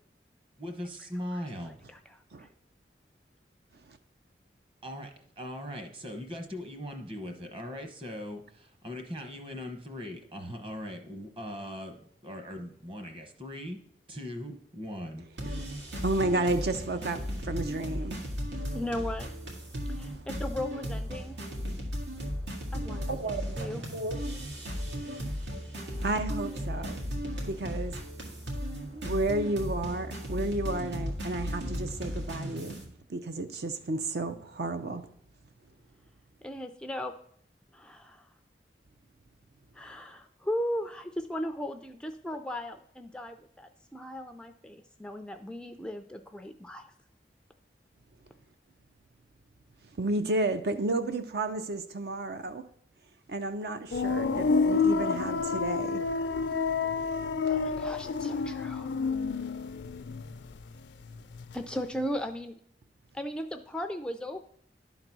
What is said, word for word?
with a smile. All right, all right. So you guys do what you want to do with it. All right. So I'm gonna count you in on three. Uh, all right. Uh, or, or one, I guess. Three, two, one. Oh my God! I just woke up from a dream. You know what? If the world was ending, I'd want to see you. I hope so, because where you are, where you are, and I, and I have to just say goodbye to you, because it's just been so horrible. It is, you know. Whew, I just want to hold you just for a while and die with that smile on my face, knowing that we lived a great life. We did, but nobody promises tomorrow, and I'm not sure if we even have today. Oh my gosh, that's so true. That's so true. I mean, I mean, if the party was over,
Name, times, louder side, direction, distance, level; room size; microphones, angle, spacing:
voice 1, 0.6-1.8 4.8-13.8 14.1-15.2, equal, 30° right, 1.0 m, -40 dB
voice 2, 1.9-2.5 18.7-19.3 19.9-21.4 22.7-23.8 36.4-37.1 37.7-38.3 39.7-46.9 57.4-58.9 61.5-62.5 63.1-64.4, left 1 dB, 5° left, 0.3 m, -37 dB
sound 1, 15.4-32.8, equal, 85° right, 1.9 m, -36 dB
voice 3, 16.0-18.2 23.1-24.2 25.2-25.3 26.0-27.1 27.5-28.0 28.9-32.8 33.1-35.1 50.0-52.6 53.3-56.0, right 2 dB, 60° right, 0.5 m, -32 dB
sound 2, 53.9-60.8 61.0-61.8, left 4 dB, 90° left, 0.5 m, -29 dB
11.0 x 3.9 x 6.0 m
head